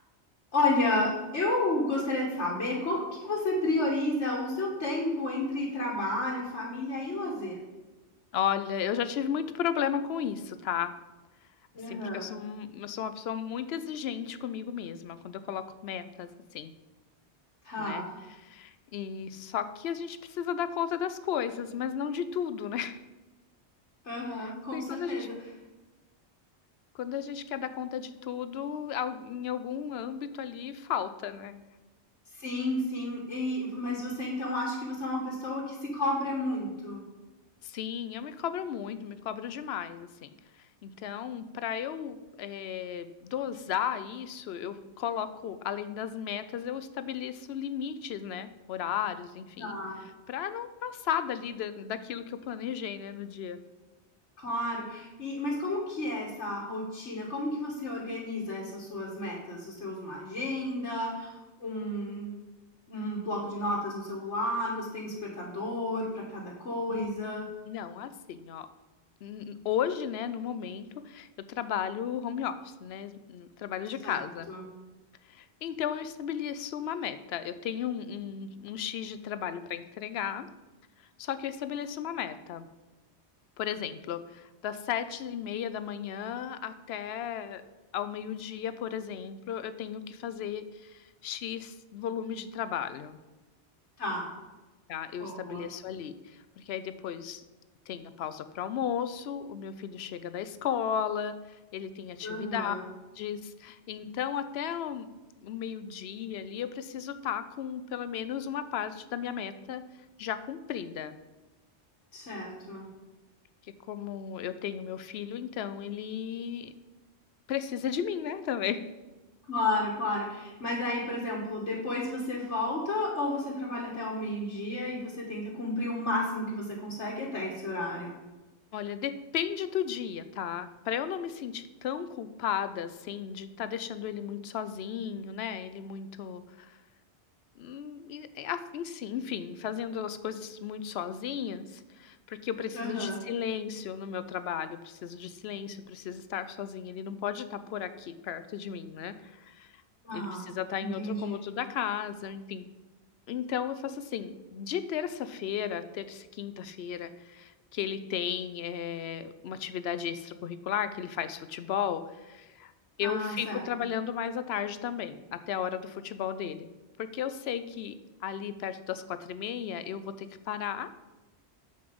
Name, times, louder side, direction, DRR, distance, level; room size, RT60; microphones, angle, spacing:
voice 1, 0.5-7.6 11.7-12.3 17.6-18.1 24.0-25.3 32.3-37.0 49.6-50.0 54.4-61.3 61.6-62.3 62.9-67.5 74.0-74.2 74.5-74.6 94.0-94.3 95.2-95.7 102.2-102.8 112.1-112.9 119.5-128.1 142.7-143.2 150.1-150.5 150.8-151.4 163.0-163.6, left 2 dB, 85° left, -3 dB, 1.7 m, -32 dB
voice 2, 8.3-10.9 11.9-16.8 17.8-18.0 18.4-23.0 24.4-25.3 26.9-31.6 37.6-40.3 40.8-49.7 50.3-53.6 66.9-67.3 67.6-68.7 69.2-74.5 75.3-80.5 81.2-82.7 83.6-87.6 87.9-93.2 94.9-97.4 97.9-102.7 103.1-105.1 105.4-109.8 110.2-111.2 113.7-116.7 117.5-118.8 128.7-136.8 137.6-149.7 150.1-152.7 153.3-162.7 163.0-166.7 167.0-170.9, left 9 dB, 70° left, 12 dB, 0.8 m, -35 dB
7.1 x 6.8 x 5.2 m, 1.1 s
omnidirectional pair, 1.2 m